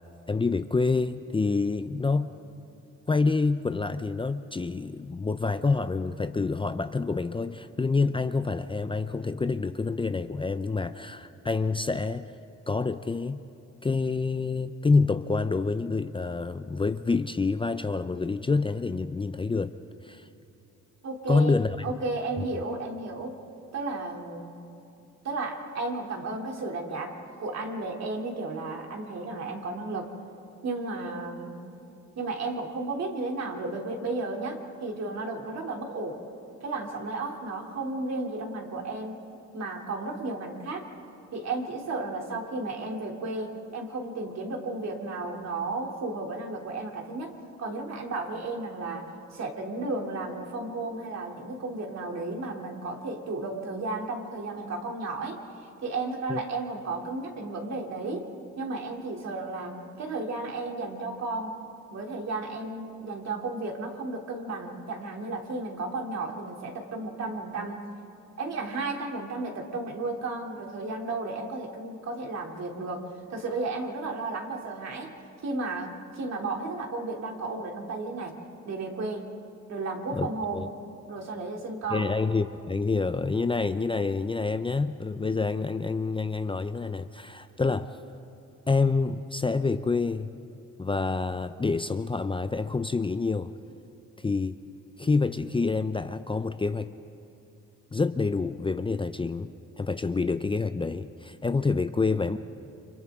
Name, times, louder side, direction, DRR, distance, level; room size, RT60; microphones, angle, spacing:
voice 1, 0.3-2.3 3.1-12.2 12.7-13.4 13.8-19.7 20.0-20.3 21.3-21.9 56.3-56.4 80.1-80.3 80.5-80.7 81.9-88.0 88.7-90.3 90.8-93.5 94.2-94.6 95.0-96.9 97.9-99.5 99.8-102.4, left 4 dB, 15° left, 10 dB, 0.6 m, -27 dB
voice 2, 21.0-23.4 23.7-24.5 25.2-30.1 30.6-31.6 32.2-36.2 36.6-39.2 39.5-40.9 41.3-61.6 61.9-67.8 68.4-75.1 75.4-78.4 78.6-79.3 79.7-80.7 81.1-82.1, right 3 dB, 60° right, 1 dB, 3.0 m, -33 dB
30.0 x 25.5 x 3.7 m, 2.7 s
cardioid pair, 90°, 30 cm